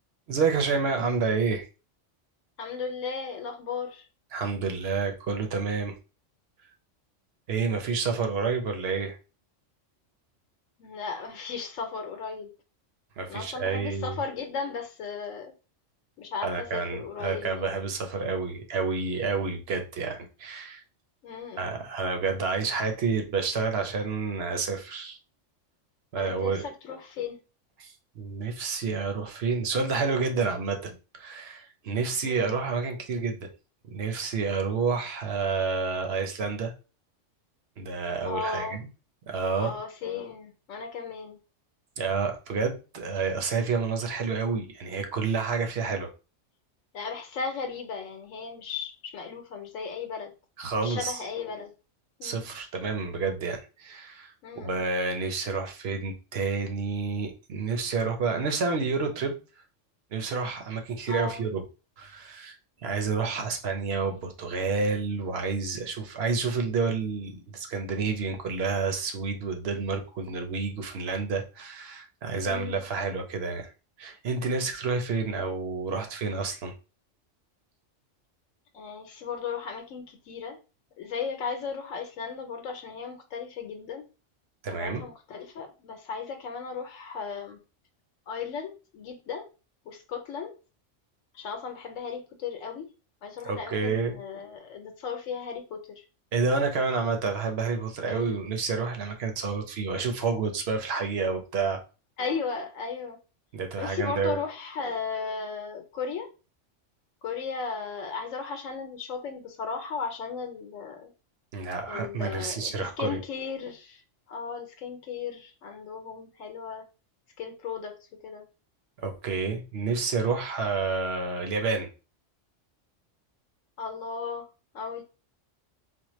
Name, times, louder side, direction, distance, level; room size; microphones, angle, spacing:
voice 1, 0.3-1.7 4.3-6.0 7.5-9.2 13.2-14.2 16.4-20.8 21.6-25.2 26.1-26.7 27.8-33.5 33.9-36.7 37.8-38.8 39.3-39.8 42.0-46.1 50.6-51.2 52.2-59.4 60.1-61.6 62.0-62.6 62.8-73.7 74.0-76.7 84.6-85.0 93.4-94.2 96.3-101.8 103.5-104.4 111.5-113.2 119.0-121.9, right 4 dB, 60° right, 0.9 m, -29 dB
voice 2, 2.6-4.1 10.8-12.5 13.3-15.5 16.2-17.8 21.2-21.8 26.2-27.4 32.2-32.6 38.2-38.8 39.6-41.4 46.9-50.3 50.8-51.7 52.2-52.5 54.4-54.8 61.1-61.4 72.4-72.8 78.7-80.6 81.0-84.0 84.7-87.6 88.3-89.5 89.8-90.5 91.3-92.9 93.2-96.0 98.1-98.4 102.2-103.2 103.8-106.3 107.2-111.1 111.9-114.0 114.3-116.8 117.4-118.0 118.2-118.4 123.8-124.5 124.7-125.0, left 5 dB, 90° left, 1.0 m, -36 dB
4.4 x 2.1 x 3.0 m
omnidirectional pair, 1.3 m